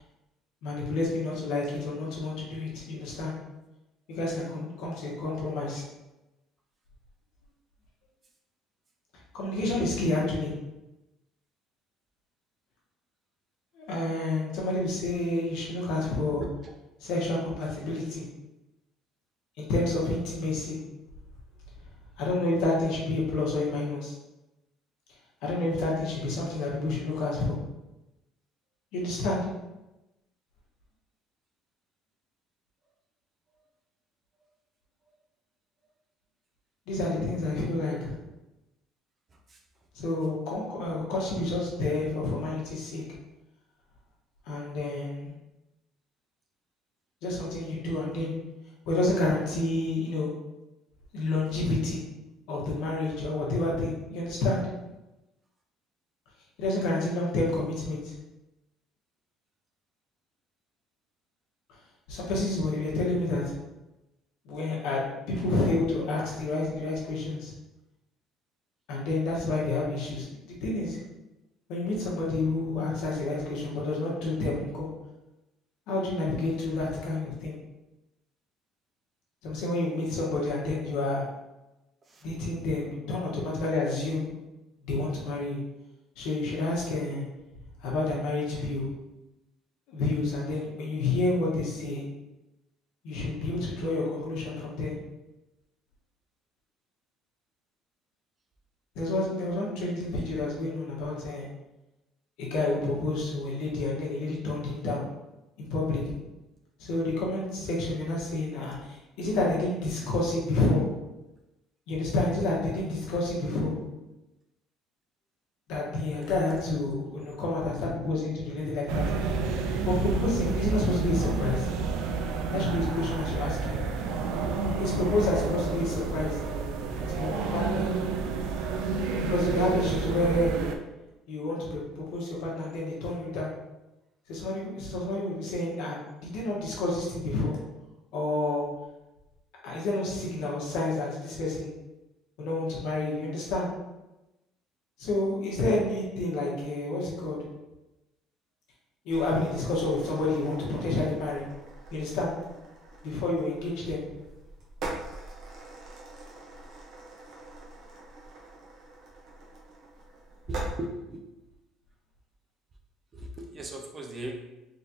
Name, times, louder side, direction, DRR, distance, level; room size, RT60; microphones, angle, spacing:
voice 1, 0.6-3.3 4.1-5.8 9.3-10.5 13.7-16.5 17.0-18.3 19.6-20.8 22.2-24.1 25.4-27.6 28.9-29.5 36.9-38.1 39.9-43.0 44.4-45.3 47.2-48.3 48.9-50.3 51.1-52.0 52.5-54.7 56.6-58.1 61.7-61.8 62.1-63.5 64.4-67.5 68.9-71.0 71.7-74.9 75.9-77.6 79.4-81.2 82.2-84.3 84.8-85.6 86.2-87.2 87.8-88.9 89.9-92.0 93.0-95.0 98.9-101.5 102.4-105.0 105.6-106.0 106.8-110.8 111.9-113.7 115.7-119.0 119.8-121.7 122.5-123.8 124.8-126.4 127.1-127.9 129.3-130.6 131.3-133.5 134.3-137.6 138.1-138.7 139.6-141.7 142.4-143.7 145.0-147.4 149.0-151.5 151.9-152.3 153.0-154.0, left 2 dB, 75° left, -4 dB, 1.3 m, -29 dB
sound 1, 118.9-130.8, right 4 dB, 85° right, 0.4 m, -30 dB
sound 2, 149.1-160.7, right 1 dB, 45° right, 0.9 m, -43 dB
voice 2, 160.5-161.2 163.1-164.3, right 1 dB, 20° right, 2 dB, 0.5 m, -37 dB
4.0 x 3.4 x 2.8 m, 1.0 s
cardioid pair, 175°, 0 cm